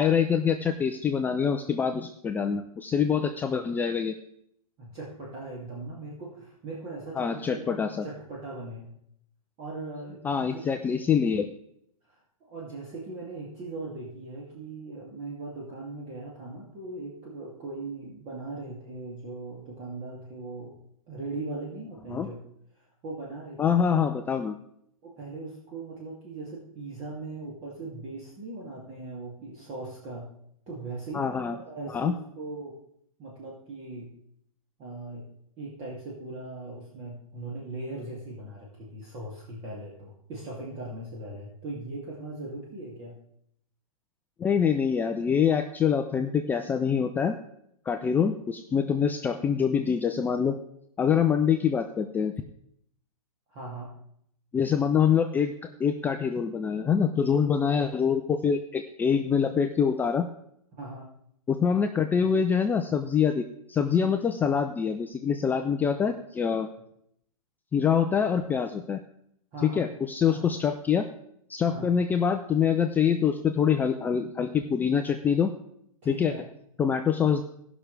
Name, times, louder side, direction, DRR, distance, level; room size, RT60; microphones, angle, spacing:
voice 1, 0.0-4.1 7.2-8.0 10.2-11.5 22.1-22.3 23.6-24.6 31.1-31.6 31.9-32.1 44.4-47.4 47.9-50.6 51.0-52.3 54.5-60.3 61.5-66.7 67.7-69.0 69.6-71.1 71.5-75.5 76.0-76.3 76.8-77.4, left 7 dB, 10° left, 6 dB, 0.4 m, -25 dB
voice 2, 4.8-8.9 9.6-10.6 12.1-20.7 21.1-22.4 22.7-24.0 25.0-30.3 30.7-32.8 33.2-34.1 34.8-35.2 35.6-43.1 53.5-53.9 60.8-61.1 69.5-69.9 70.3-70.5 71.7-71.9 76.0-76.5, right 2 dB, 30° right, -4 dB, 2.4 m, -39 dB
18.0 x 6.0 x 3.3 m, 0.72 s
hypercardioid pair, 135°, 18 cm